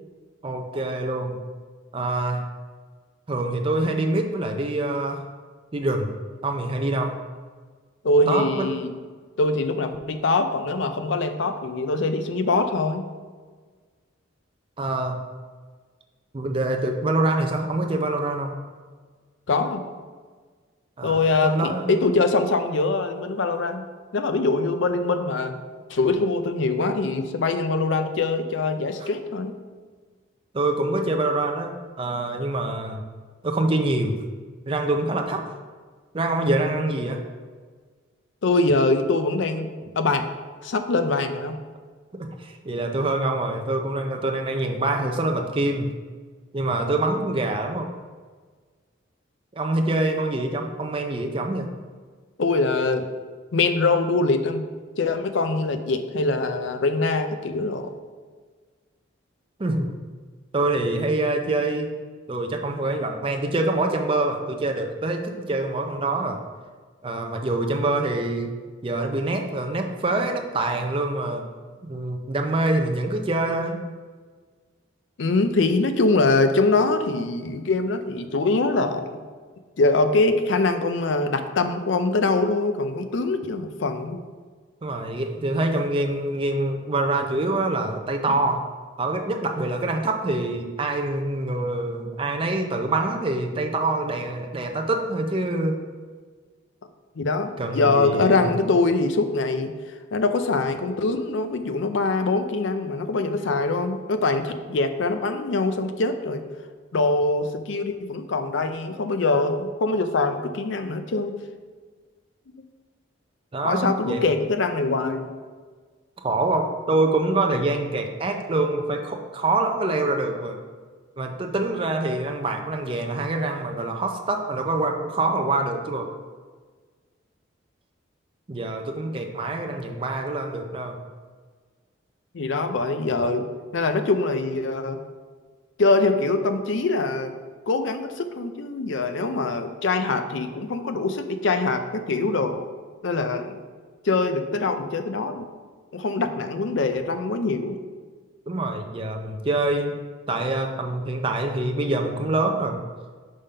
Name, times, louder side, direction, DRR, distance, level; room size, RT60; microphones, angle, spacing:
voice 1, 0.4-1.4 1.9-2.4 3.3-5.2 5.7-6.1 6.4-7.2 8.3-8.7 14.8-15.2 16.3-18.6 21.0-22.0 30.5-33.0 33.4-34.2 34.7-35.4 36.1-37.2 42.2-45.9 46.5-47.9 49.6-51.7 59.6-59.9 60.5-61.9 62.3-66.4 67.0-68.5 68.8-71.4 71.8-73.8 84.8-88.6 89.0-95.8 97.6-98.6 113.5-114.3 116.2-120.6 121.2-126.1 128.5-131.0 148.5-150.0 150.3-152.8, right 2 dB, 25° right, 3 dB, 0.4 m, -25 dB
voice 2, 8.0-8.9 9.4-13.0 19.5-19.8 21.0-23.8 24.1-25.5 25.9-29.5 38.4-39.7 40.0-40.2 40.6-41.6 52.4-53.1 53.5-54.6 55.0-57.9 75.2-79.2 79.8-84.2 97.2-99.7 100.1-106.4 106.9-111.3 112.5-112.6 113.6-115.3 132.3-133.5 133.7-135.0 135.8-137.3 137.7-142.7 143.0-143.6 144.0-145.5 145.9-147.8, left 3 dB, 75° left, 8 dB, 0.5 m, -23 dB
5.3 x 3.5 x 5.5 m, 1.5 s
head